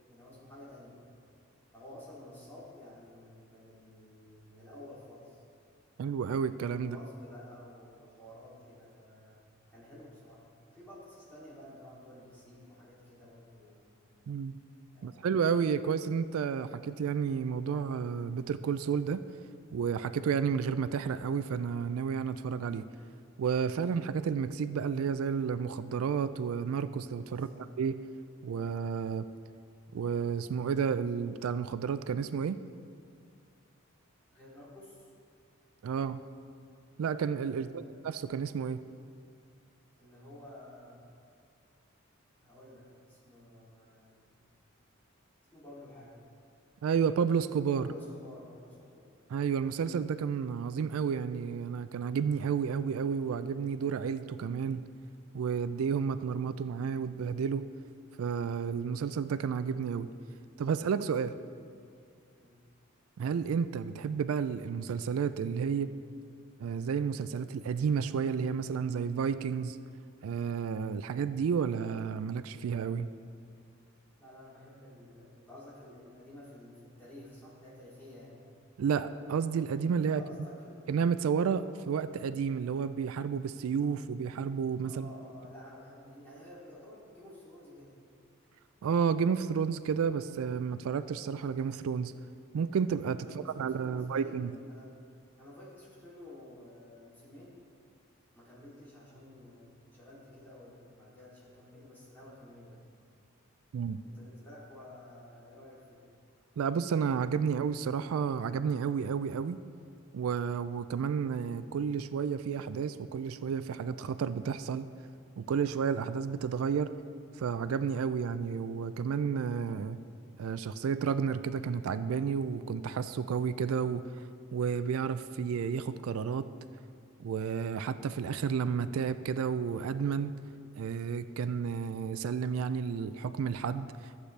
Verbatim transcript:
يعني هو اسمه حاجة تانية. فهو أصلا من الصب يعني من من, من الأول خالص. حلو قوي الكلام ده. ونصب بقى وحوارات كده، فكان حلو بصراحة. وفي بقى قصص تانية بقى اللي هو بتوع المكسيك وحاجات كده برضو. مم. بس يعني حلو قوي، كويس ان انت حكيت يعني موضوع بيتر كول سول ده، وحكيته يعني من غير ما تحرق قوي، فانا ناوي يعني اتفرج عليه. وفعلا حاجات المكسيك بقى اللي هي زي المخدرات وناركوس لو اتفرجت عليه، و... واسمه ايه ده ال- بتاع المخدرات كان اسمه ايه؟ غير ناركوس. اه، لا كان ال- الفيلم نفسه كان اسمه ايه؟ اللي هو هقول لك اسمه، اسمه بابلو حاجة. ايوه بابلو سكوبار. بابلو اسكوبار، بابلو اسكوبار. ايوه المسلسل ده كان عظيم قوي يعني، انا كان عاجبني قوي قوي قوي، وعجبني دور عيلته كمان، وقد ايه هم اتمرمطوا معاه واتبهدلوا. فالمسلسل ده كان عاجبني قوي. طب هسألك سؤال، هل انت بتحب بقى المسلسلات اللي هي آه، زي المسلسلات القديمة شوية اللي هي مثلا زي فايكنجز، الحاجات دي، ولا مالكش فيها قوي؟ لا لا، انا بحب ال... انت قصدك ال- القديمة في ال... في التاريخ صح، اللي هي تاريخية يعني. لا قصدي القديمة اللي هي ولا قصدك ال... كأنها متصورة في وقت قديم، اللي هو بيحاربوا بالسيوف وبيحاربوا مثلا. اه اه لا، انا بحب يعني هي يعتبر جيم اوف ثرونز كده. اه جيم اوف ثرونز كده، بس آه، ما اتفرجتش الصراحة على جيم اوف ثرونز. ممكن تبقى لا، جيم تتفرج اوف على ثرونز فايكنج. جامد. انا انا فايكنج شفت منه آه، موسمين. ما كملتش عشان آه، انشغلت كده وما رجعتش اكمله، بس ناوي اكمله يعني. انت بالنسبة لك هو ايه رأيك فيه؟ لا بص انا عجبني قوي الصراحه، عجبني قوي قوي قوي. و... وكمان آه، كل شويه في احداث، وكل شويه في حاجات خطر بتحصل، وكل شويه الاحداث بتتغير، فعجبني قوي يعني. وكمان آه، آه، شخصيه راجنر كده كانت عجباني، وكنت حاسه قوي كده، و... وبيعرف ي- ياخد قرارات. وحتى في الاخر لما تعب كده وادمن، آه، كان آه، سلم يعني الحكم لحد.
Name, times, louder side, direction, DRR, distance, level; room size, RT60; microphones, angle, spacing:
voice 1, 0.1-1.0 1.7-5.4 6.8-9.3 9.7-14.0 14.9-15.3 27.3-27.7 34.3-35.1 37.6-38.0 40.0-41.0 42.4-44.2 45.5-46.2 47.7-49.1 62.4-62.6 65.7-65.9 74.2-78.4 80.0-80.8 84.8-87.9 93.2-95.0 95.4-97.6 98.3-102.8 104.0-106.1, left 1 dB, 10° left, -9 dB, 2.8 m, -52 dB
voice 2, 6.0-7.0 14.3-14.6 15.0-19.2 19.7-22.8 23.4-27.5 27.8-28.0 28.4-29.3 29.9-32.6 35.8-36.2 37.0-38.8 46.8-47.9 49.3-54.8 55.3-57.6 58.2-60.1 60.6-61.4 63.2-65.9 66.6-69.8 70.2-73.1 78.8-80.2 80.9-85.1 88.8-92.1 92.5-94.5 103.7-104.0 106.6-109.6 110.1-114.9 115.4-116.9 117.4-120.0 120.4-124.0 124.5-126.5 127.2-130.3 130.8-134.2, right 6 dB, 85° right, 13 dB, 0.3 m, -31 dB
13.5 x 8.0 x 3.3 m, 2.3 s
head